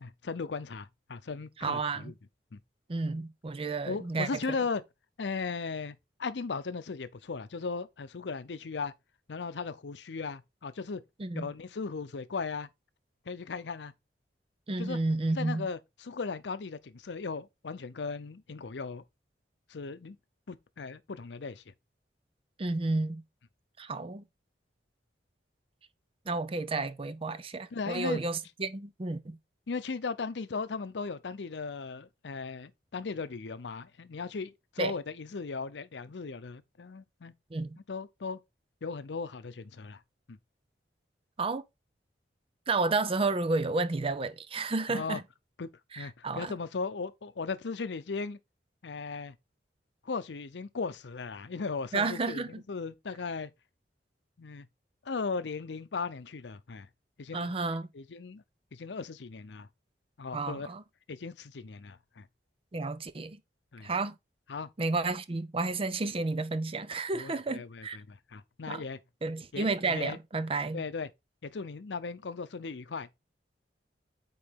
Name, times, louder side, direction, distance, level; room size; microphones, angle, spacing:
voice 1, 0.0-2.1 2.5-2.6 3.9-4.8 5.2-8.9 9.3-11.0 11.3-12.7 13.3-13.9 14.8-15.0 15.4-19.0 19.7-20.2 20.5-21.6 27.7-28.2 29.7-37.3 37.9-38.4 38.8-40.0 40.3-40.4 44.9-45.2 45.6-45.7 46.0-48.4 48.8-49.3 50.0-53.5 54.4-54.7 55.0-56.9 57.2-57.5 57.9-58.4 58.7-59.7 60.2-60.7 61.1-62.3 63.7-63.9 64.5-64.7 67.1-69.0 69.5-70.2 70.7-71.1 71.4-73.1, left 4 dB, 75° left, 0.6 m, -37 dB
voice 2, 1.6-2.1 2.9-4.6 11.2-11.5 14.7-15.7 22.6-23.2 23.8-24.2 26.3-29.4 34.8-34.9 37.5-37.8 41.4-41.6 42.7-45.2 45.9-46.5 51.9-52.6 57.3-57.9 60.3-60.8 62.7-63.4 63.8-64.2 64.8-68.0 68.7-68.8 69.2-70.8, right 3 dB, 35° right, 0.6 m, -31 dB
8.8 x 3.8 x 3.6 m
head